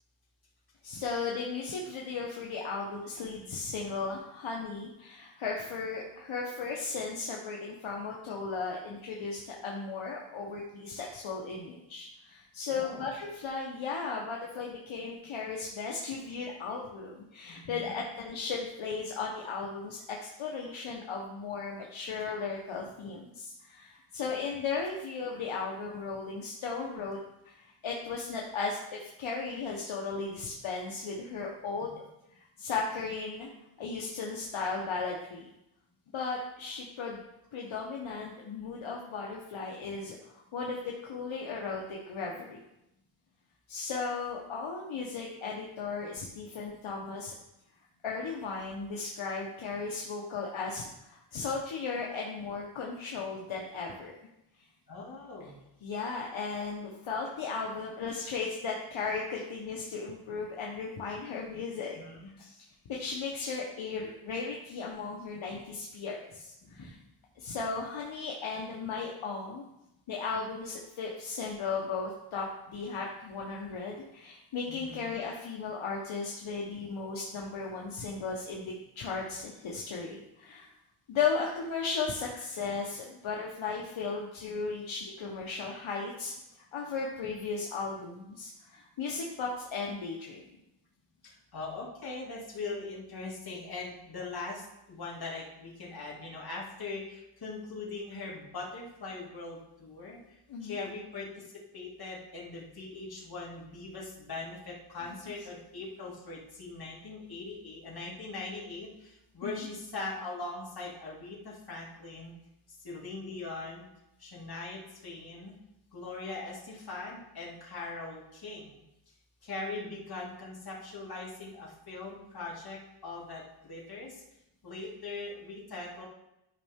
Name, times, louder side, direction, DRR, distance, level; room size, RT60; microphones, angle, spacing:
voice 1, 0.8-27.2 27.4-31.9 32.3-33.5 33.8-35.5 36.1-37.2 37.5-42.6 43.7-47.3 48.0-54.1 55.8-62.0 62.4-62.6 62.9-67.0 67.4-69.6 70.1-80.7 81.1-86.3 86.7-90.4 100.5-100.8 109.4-109.7, left 4 dB, 70° left, -1 dB, 1.2 m, -36 dB
voice 2, 12.7-13.1 17.4-18.0 31.8-31.9 54.9-55.5 61.9-62.3 66.6-66.9 74.7-75.1 91.5-94.6 94.9-100.2 100.6-101.4 101.7-112.3 112.8-113.8 114.2-115.5 115.9-118.8 119.4-124.1 124.6-126.0, left 3 dB, 45° left, -4 dB, 2.8 m, -41 dB
12.5 x 5.4 x 3.7 m, 0.87 s
wide cardioid pair, 110°, 49 cm